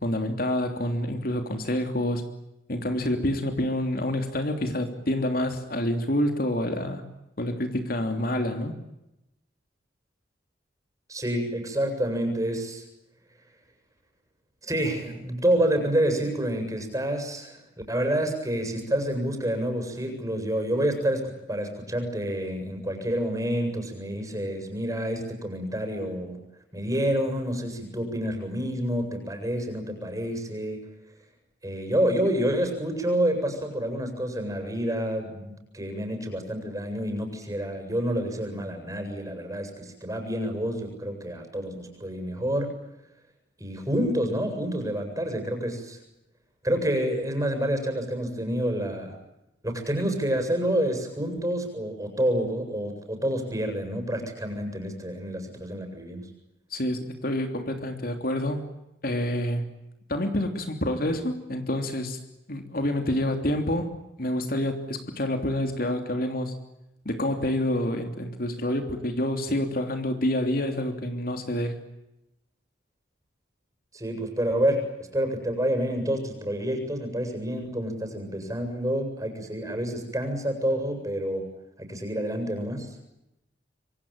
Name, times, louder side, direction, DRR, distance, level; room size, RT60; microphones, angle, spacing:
voice 1, 0.0-2.2 2.7-7.0 7.4-8.8 56.7-58.6 59.0-59.7 60.1-62.2 62.5-63.9 64.2-66.5 67.0-71.8, left 1 dB, 55° left, 6 dB, 3.2 m, -27 dB
voice 2, 11.1-12.8 14.6-26.4 26.7-30.8 31.6-42.7 43.6-46.0 46.6-49.2 49.6-56.3 73.9-81.5 81.8-83.0, right 1 dB, 20° right, 5 dB, 7.7 m, -28 dB
27.0 x 25.0 x 8.8 m, 0.89 s
head